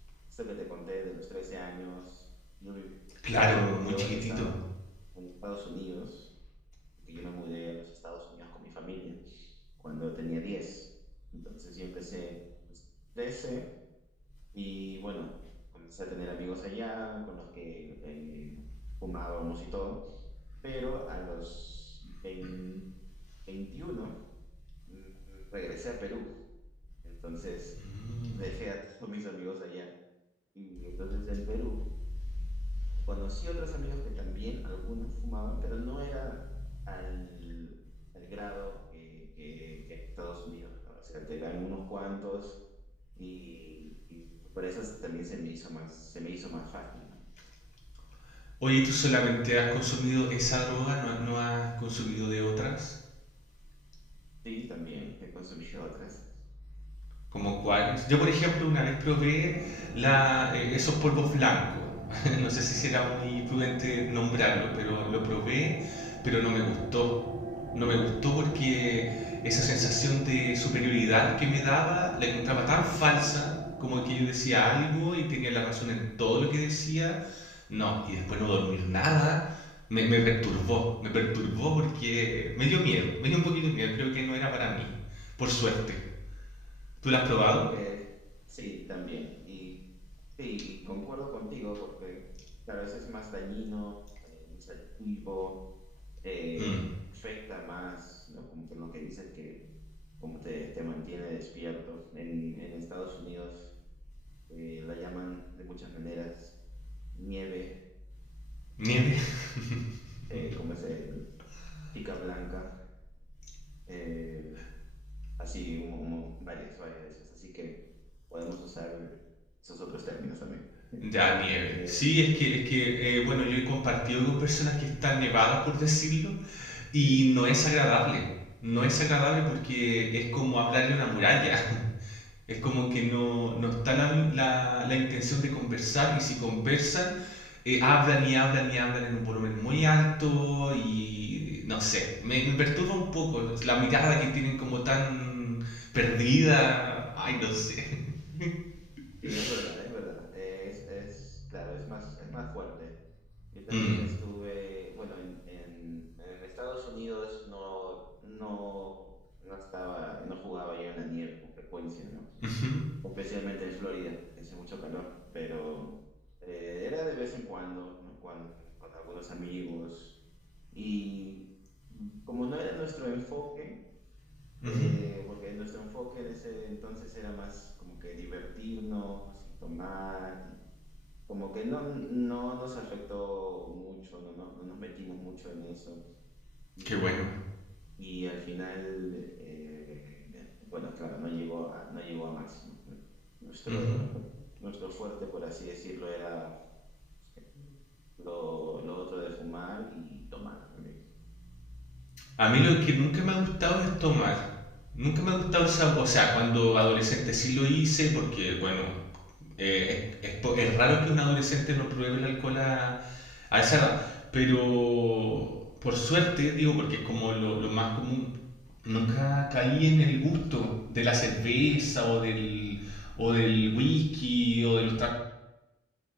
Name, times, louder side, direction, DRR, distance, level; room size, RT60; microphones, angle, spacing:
voice 1, 0.3-2.2 2.6-2.9 3.5-4.5 5.1-6.3 7.1-10.8 11.3-12.4 12.7-12.8 13.1-13.6 14.5-15.3 15.7-18.6 19.0-20.2 20.6-22.8 23.5-24.1 24.9-26.3 27.0-27.7 28.3-29.9 30.5-31.8 33.1-36.4 36.9-37.7 38.1-42.5 43.2-47.2 54.4-56.2 87.1-88.0 88.5-89.8 90.4-92.2 92.7-93.9 94.2-95.6 96.2-96.7 97.1-99.6 100.2-103.7 104.5-106.5 107.1-107.8 108.9-109.3 110.3-111.2 111.9-112.8 113.9-114.6 115.4-117.7 118.3-119.1 119.6-120.6 120.9-121.1 121.7-122.1 127.0-127.2 149.2-152.9 153.5-159.1 159.4-161.3 161.7-162.2 163.0-165.9 166.4-170.1 170.7-171.4 171.9-173.8 174.6-180.6 181.3-186.0 186.8-187.1 188.0-190.4 190.7-193.0 193.4-194.0 194.3-196.6 197.5-197.7 198.2-201.0, equal, 15° right, -3 dB, 1.1 m, -41 dB
voice 2, 3.2-4.5 28.0-28.4 48.6-52.9 57.3-67.1 67.7-86.0 87.0-87.7 96.6-96.8 108.8-109.8 110.3-110.4 111.7-111.9 121.0-128.3 128.6-148.5 149.2-149.6 151.7-151.8 153.7-154.0 162.4-162.8 174.6-174.9 186.8-187.3 193.7-194.1 201.9-204.5 204.9-208.9 209.6-210.0 210.2-218.3 218.8-225.1, left 1 dB, 45° left, -1 dB, 1.2 m, -28 dB
sound 1, 59.4-74.3, right 3 dB, 45° right, 0.5 m, -39 dB
sound 2, 67.6-74.4, equal, 85° right, 1.7 m, -46 dB
7.5 x 3.9 x 4.0 m, 0.93 s
head